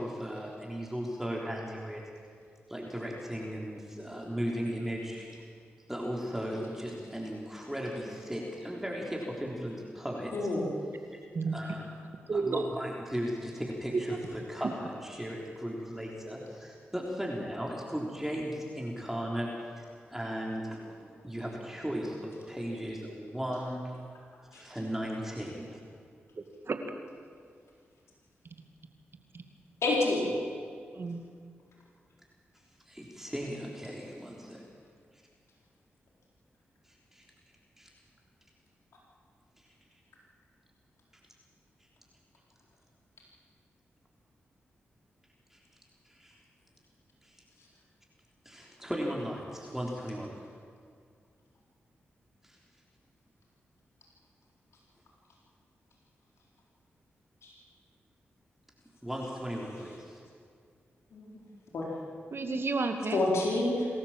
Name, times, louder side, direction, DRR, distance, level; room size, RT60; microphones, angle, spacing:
voice 1, 0.0-2.0 2.7-5.3 5.9-10.3 11.1-11.2 11.5-11.9 12.3-23.8 24.5-25.8 32.9-34.6 37.1-37.3 37.8-37.9 39.6-39.7 45.5-45.6 46.1-46.4 47.2-47.4 48.4-50.3 52.4-52.6 59.0-60.2, equal, 5° right, -2 dB, 3.8 m, -36 dB
voice 2, 10.3-10.6 24.5-24.6 29.8-30.3 57.4-57.5 61.1-61.4 61.7-61.9 63.1-63.9, left 2 dB, 80° left, -3 dB, 4.0 m, -28 dB
voice 3, 12.3-12.6 13.9-14.0 14.6-14.7 26.4-26.8 29.3-29.4 30.9-31.2 62.3-63.2, right 4 dB, 60° right, 5 dB, 2.2 m, -31 dB
26.0 x 13.5 x 7.5 m, 2.2 s
supercardioid pair, 40°, 5 cm